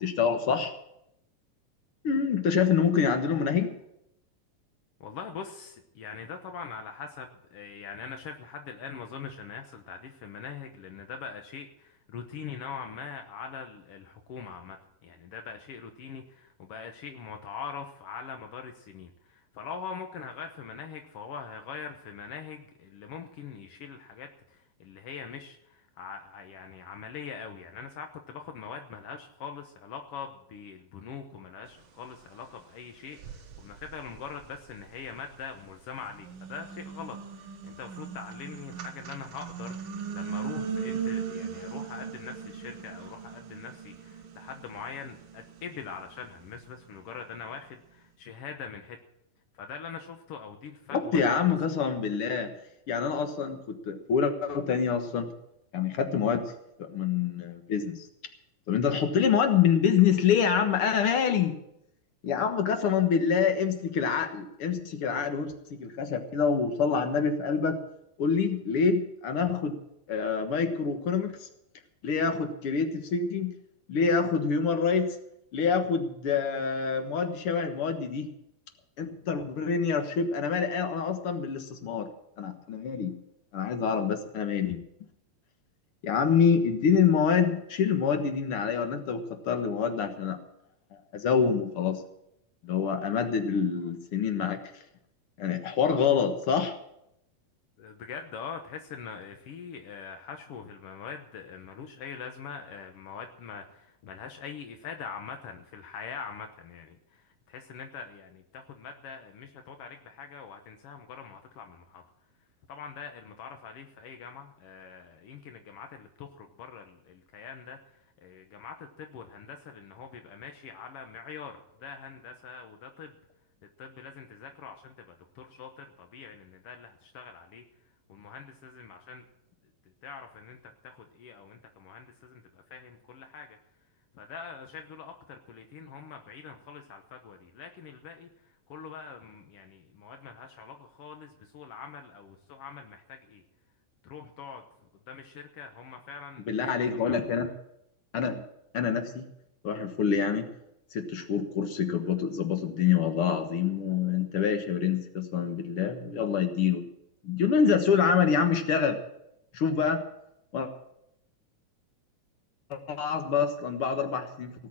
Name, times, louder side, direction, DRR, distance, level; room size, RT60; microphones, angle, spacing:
voice 1, 0.0-0.7 2.0-3.7 50.9-52.5 52.9-55.3 55.7-56.5 56.8-58.1 58.7-61.5 62.2-67.8 68.2-69.8 70.1-71.5 72.0-73.5 73.9-75.1 75.5-78.3 79.0-82.1 82.4-83.1 83.5-84.8 86.0-90.4 90.9-92.0 92.6-94.6 95.4-96.7 146.5-147.5 148.1-148.4 148.7-149.3 149.6-150.5 150.9-156.8 157.2-159.0 159.5-160.0 160.5-160.7 162.7-164.5, left 6 dB, 55° left, 6 dB, 1.7 m, -26 dB
voice 2, 5.0-49.0 49.5-51.4 51.8-51.9 97.8-112.0 112.7-117.8 118.2-123.1 123.8-127.6 128.1-129.2 130.0-133.6 134.1-143.4 144.0-144.6 145.1-146.7 146.9-147.2, left 6 dB, 70° left, 5 dB, 1.4 m, -43 dB
sound 1, 32.4-32.5 33.1-35.4 36.0-47.3, right 6 dB, 75° right, 1.1 m, -39 dB
18.0 x 6.4 x 8.7 m, 0.81 s
omnidirectional pair, 3.9 m